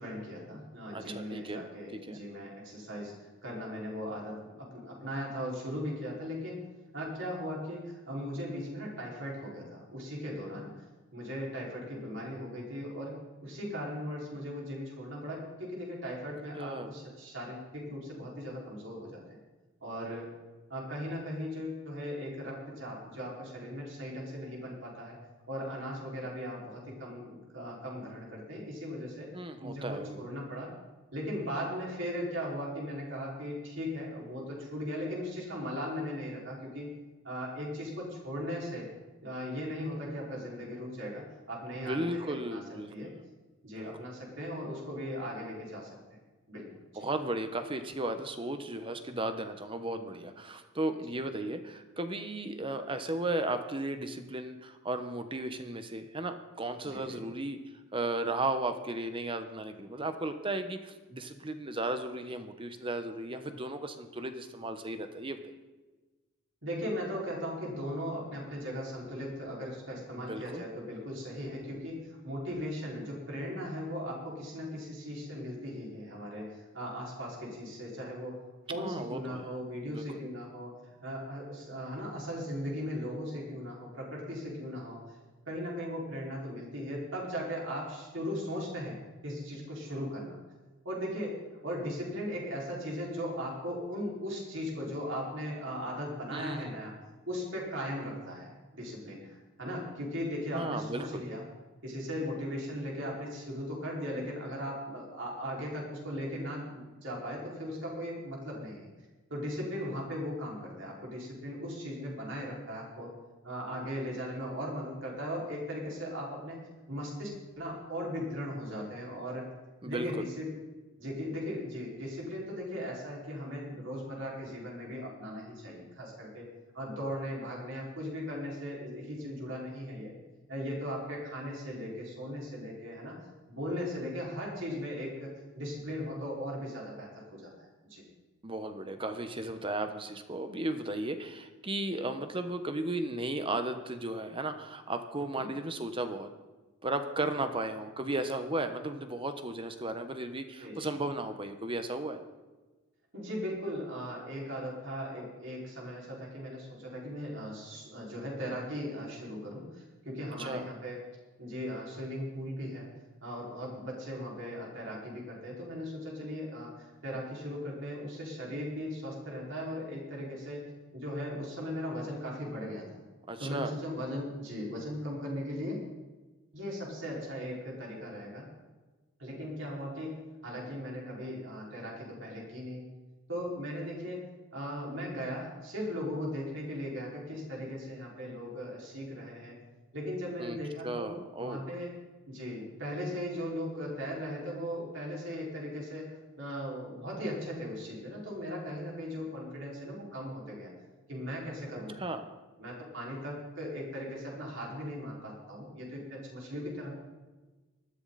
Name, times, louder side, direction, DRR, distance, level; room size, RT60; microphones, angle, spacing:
voice 1, 0.0-3.1 3.4-6.6 6.9-10.7 11.1-19.4 19.8-20.3 20.7-25.2 25.5-29.3 29.6-30.7 31.1-36.9 37.2-38.9 39.2-42.6 42.9-43.1 43.6-46.2 46.5-46.7 46.9-47.1 56.8-57.2 66.6-78.4 78.7-80.7 81.0-85.2 85.5-90.4 90.8-91.4 91.6-96.9 97.3-101.4 101.8-108.9 109.3-113.1 113.4-116.6 116.9-119.4 119.8-120.5 121.0-126.5 126.7-130.1 130.5-133.2 133.5-137.5 137.9-138.0 145.4-145.5 150.6-150.9 153.1-161.0 161.4-162.9 163.2-170.7 170.9-172.9 173.4-175.8 176.5-178.4 179.2-180.2 180.4-182.9 183.3-184.2 184.5-189.6 189.9-191.1 191.4-191.9 192.3-200.7 201.1-202.0 202.6-207.0, equal, 60° right, -3 dB, 5.4 m, -38 dB
voice 2, 0.9-1.7 1.9-2.2 16.6-16.9 29.3-30.3 41.7-43.1 43.8-43.9 47.0-57.6 57.9-65.5 70.1-70.6 78.8-79.5 79.9-80.0 96.3-96.8 100.5-101.3 119.8-120.3 138.4-146.3 146.8-152.2 160.4-160.7 173.3-173.8 190.4-190.6 190.8-191.6 202.0-202.3, right 2 dB, 25° right, 9 dB, 1.1 m, -35 dB
19.5 x 14.0 x 4.3 m, 1.2 s
head